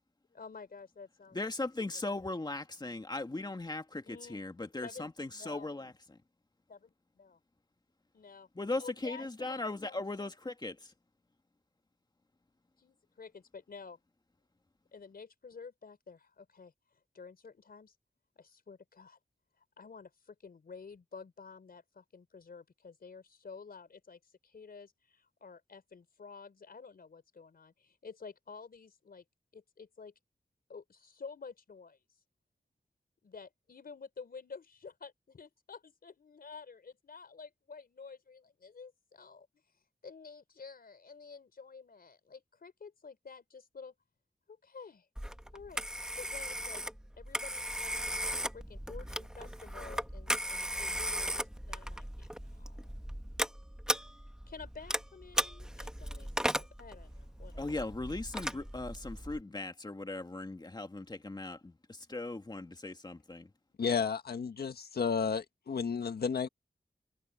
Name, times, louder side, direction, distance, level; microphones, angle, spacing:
voice 1, 0.3-1.4 2.1-2.2 4.1-4.4 4.8-5.7 6.7-6.8 7.2-7.4 8.1-8.5 8.8-10.0 12.8-14.0 14.9-16.7 17.1-17.9 18.4-19.2 19.8-29.2 29.5-30.1 30.7-32.0 33.2-39.5 40.0-43.9 44.5-45.1 45.5-45.8 46.2-46.8 47.2-52.1 52.4-53.0 54.5-57.8, left 5 dB, 75° left, 4.5 m, -50 dB
voice 2, 1.3-6.2 8.6-10.7 57.6-63.5, left 2 dB, 25° left, 2.0 m, -38 dB
Telephone, 45.2-59.4, equal, 5° right, 1.2 m, -37 dB
voice 3, 63.8-66.5, left 6 dB, 90° left, 1.6 m, -32 dB
wide cardioid pair, 100°, 16 cm